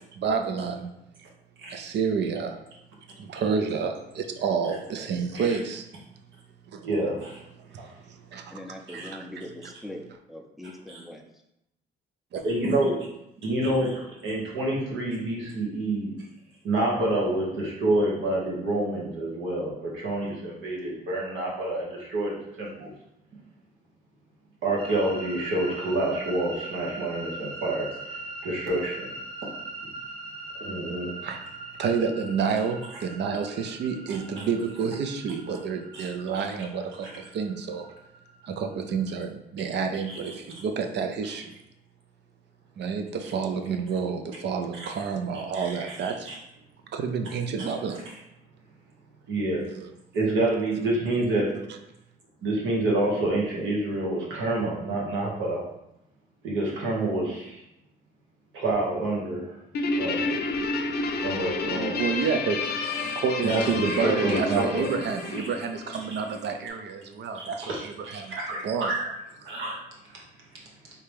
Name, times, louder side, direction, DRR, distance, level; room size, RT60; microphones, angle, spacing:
voice 1, 0.1-0.9 1.7-2.6 3.2-5.9 6.7-6.9 7.6-7.8 8.1-8.5 8.9-9.2 12.3-12.4 31.2-31.5 31.8-37.9 38.4-41.5 42.8-46.3 46.9-48.0 49.7-49.9 61.0-61.2 61.5-62.9 63.2-68.4 68.6-68.9, right 5 dB, 60° right, 6 dB, 0.5 m, -29 dB
voice 2, 6.8-7.4 7.8-7.9 9.0-9.1 10.9-11.0 12.4-13.1 13.4-16.1 16.6-22.9 24.6-29.1 30.6-31.1 32.9-33.0 34.1-34.4 35.9-36.1 37.0-37.1 40.1-40.3 44.7-44.9 45.5-46.3 47.6-47.7 49.3-49.6 50.1-51.5 52.4-55.6 56.4-57.6 58.5-59.6 60.0-60.3 61.2-62.0 63.0-64.9 65.4-65.5 67.3-69.1 69.4-69.8 70.1-70.2, right 2 dB, 80° right, -3 dB, 1.2 m, -28 dB
voice 3, 8.5-11.2, left 1 dB, ahead, 2 dB, 0.4 m, -42 dB
sound 1, 24.8-39.1, right 2 dB, 30° right, 1.0 m, -41 dB
Guitar, 59.7-66.4, left 3 dB, 55° left, 0.5 m, -30 dB
3.3 x 2.8 x 3.4 m, 0.85 s
cardioid pair, 90°, 20 cm